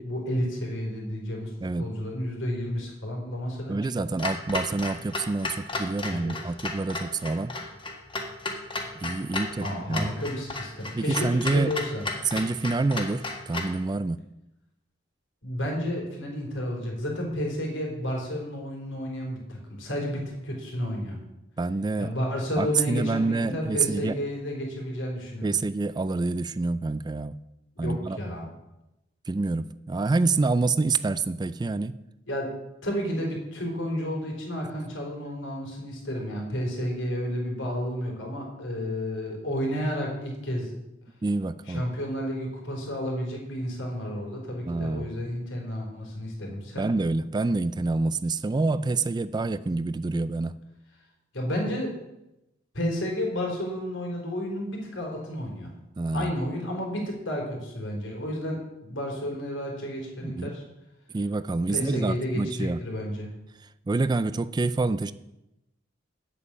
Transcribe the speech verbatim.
Bu elit seviyede diyeceğimiz Evet. futbolcuların yüzde yirmisi falan La Masada'dan Öyle zaten. geliyor. Alt, Barcelona altyapısından çok biliyor yani. Altyapıları da çok sağlam. İyi, iyi bir takım Aa, yani. harika bir sistem. Peki Keşke Türkiye'de sence olsa. sence final ne olur? Tahminin var mı? Bence finali Inter alacak. Zaten P S G Barcelona oyununu oynayan bir takım. Sadece bir tık kötüsünü oynuyor. Ben Ya de Barcelona'ya aksine geçen ben bir de Inter P S G P S G'ye de geçebileceğini düşünüyorum. P S G alır diye düşünüyorum kanka ya. Hani Yok bana ya. bilmiyorum. Ya hangisini almasını istersin peki yani? Ya tabii ki de bir Türk oyuncu olduğu için Hakan Çalhanoğlu'nun almasını isterim. Yani P S G'ye öyle bir bağlılığım yok ama e, oynayarak ilk kez İyi bakalım. Şampiyonlar Ligi kupası alabilecek bir insan var orada. Tabii ki de o Ha. yüzden Inter'in almasını isterim. Sen? Ben de öyle. Ben de Inter'in almasını istiyorum ama P S G daha yakın gibi duruyor bana. Ya bence P S G Barcelona'nın oynadığı oyunun bir tık altını oynuyor. Ha. Aynı oyun ama bir tık daha kötüsü bence. O yüzden Barcelona'yı rahatça geçen İyi, Inter iyi bakalım. İzleriz P S G'yi de artık maçı ya. geçecektir bence. Öyle kanka çok keyif aldım. Teşekkür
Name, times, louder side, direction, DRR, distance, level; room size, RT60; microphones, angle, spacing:
voice 1, 0.0-1.5 1.8-3.8 6.1-6.5 9.6-12.0 15.4-21.2 22.0-25.6 27.8-28.4 32.3-32.5 32.8-40.7 41.7-46.9 51.3-51.9 52.7-55.7 56.1-60.6 61.7-63.3, equal, 80° left, 0 dB, 3.9 m, -31 dB
voice 2, 1.6-1.9 3.7-7.5 9.0-10.1 11.0-11.8 12.2-14.2 21.6-22.1 22.6-24.2 25.4-27.3 27.8-28.2 29.3-31.9 41.2-41.9 44.7-45.1 46.8-50.6 56.0-56.3 60.2-60.5 61.1-62.8 63.9-65.1, right 3 dB, 20° right, 15 dB, 0.3 m, -27 dB
Clock, 4.2-13.8, left 2 dB, 25° left, 1.5 m, -34 dB
8.2 x 7.4 x 8.7 m, 0.92 s
head